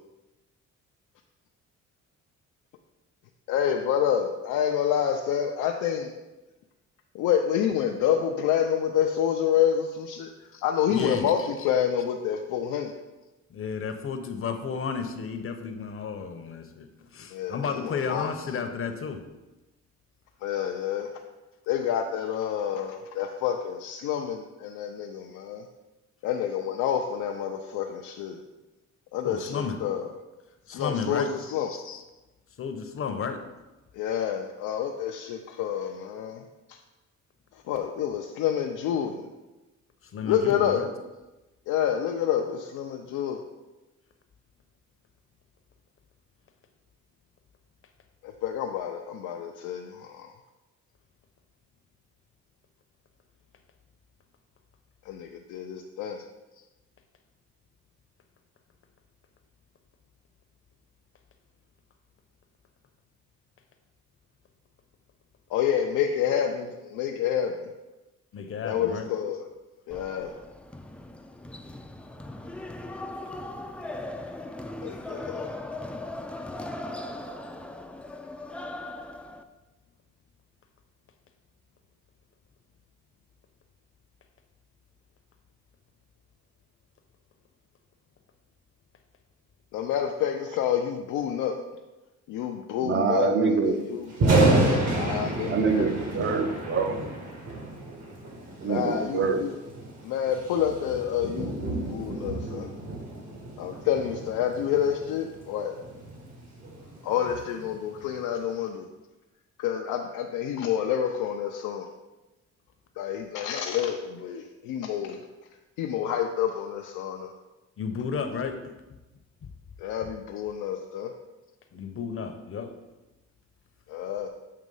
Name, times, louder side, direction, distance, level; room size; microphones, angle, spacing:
voice 1, 3.5-6.1 7.1-10.3 10.6-11.4 11.6-12.9 17.3-18.3 20.4-21.1 21.7-25.6 26.2-28.4 29.1-30.1 30.7-31.7 33.9-36.4 37.7-39.2 40.3-40.8 41.7-43.4 48.2-50.3 55.1-56.2 65.5-67.7 68.6-69.4 69.9-70.3 74.8-75.5 89.7-91.6 92.3-95.9 96.2-96.3 98.6-99.5 100.0-102.7 103.6-105.7 107.0-108.9 109.6-111.9 113.0-115.2 115.8-117.3 119.8-121.1 123.9-124.3, left 9 dB, 90° left, 0.5 m, -28 dB
voice 2, 10.9-11.7 13.5-19.2 29.2-29.8 30.7-32.0 32.6-33.4 40.0-40.9 68.3-69.1 117.8-118.7 119.4-119.5 120.0-120.1 121.7-122.7, left 5 dB, 45° left, 0.7 m, -33 dB
sound 1, 69.9-79.4, left 1 dB, 5° left, 0.4 m, -39 dB
voice 3, 92.8-93.8 94.2-94.7 95.4-97.0 98.6-99.5, right 5 dB, 40° right, 0.8 m, -25 dB
Thunder, 94.1-108.2, right 2 dB, 60° right, 2.0 m, -30 dB
7.5 x 3.0 x 5.4 m
cardioid pair, 90°, 30 cm